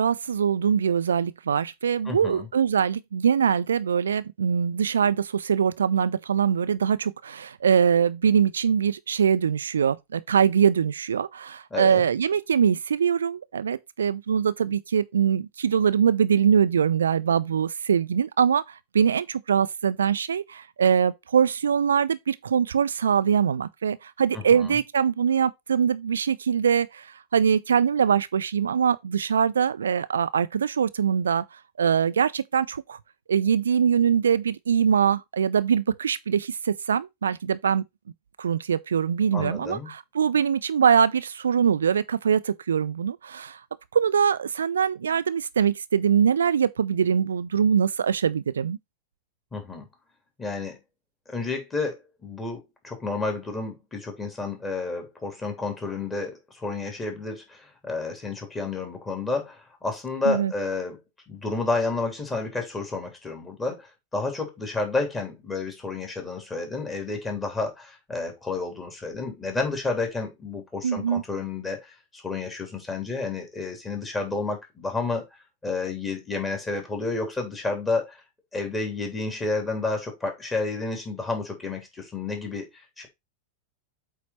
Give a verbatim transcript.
Rahatsız olduğum bir özellik var ve Hı bu hı. özellik genelde, böyle, ımm, dışarıda, sosyal ortamlarda falan, böyle, daha çok, eee, benim için bir şeye dönüşüyor, eee, kaygıya dönüşüyor. Evet. Eee, yemek yemeyi seviyorum, evet, ve bunu da tabii ki, ımm, kilolarımla bedelini ödüyorum galiba bu sevginin ama beni en çok rahatsız eden şey, eee, porsiyonlarda bir kontrol sağlayamamak ve hadi Hı hı. evdeyken bunu yaptığımda bir şekilde, hani, kendimle baş başayım ama dışarıda ve a arkadaş ortamında, eee, gerçekten çok, eee, yediğim yönünde bir ima ya da bir bakış bile hissetsem, belki de ben kuruntu yapıyorum bilmiyorum ama Anladım. bu benim için bayağı bir sorun oluyor ve kafaya takıyorum bunu. A, bu konuda senden yardım istemek istedim. Neler yapabilirim? Bu durumu nasıl aşabilirim? Hı hı. Yani, öncelikle bu çok normal bir durum. Birçok insan, eee, porsiyon kontrolünde sorun yaşayabilir. Eee, seni çok iyi anlıyorum bu konuda. Aslında, Evet. eee, durumu daha iyi anlamak için sana birkaç soru sormak istiyorum burada. Daha çok dışarıdayken böyle bir sorun yaşadığını söyledin. Evdeyken daha, eee, kolay olduğunu söyledin. Neden dışarıdayken bu Hı porsiyon hı. kontrolünde sorun yaşıyorsun sence? Hani, eee, senin dışarıda olmak daha mı, eee, ye yemene sebep oluyor yoksa dışarıda evde yediğin şeylerden daha çok farklı şeyler yediğin için daha mı çok yemek istiyorsun? Ne gibi ş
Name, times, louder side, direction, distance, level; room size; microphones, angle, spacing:
voice 1, 0.0-33.0 33.3-37.8 38.4-43.6 43.9-48.8 60.2-60.5 70.8-71.2, right 7 dB, 70° right, 0.4 m, -23 dB
voice 2, 2.0-2.5 11.7-12.0 24.3-24.8 39.3-39.9 49.5-49.9 50.4-50.8 51.3-61.0 61.3-75.2 75.6-78.1 78.5-83.1, left 3 dB, 15° left, 3.3 m, -30 dB
8.3 x 4.2 x 4.2 m
figure-of-eight pair, 90°, 0 cm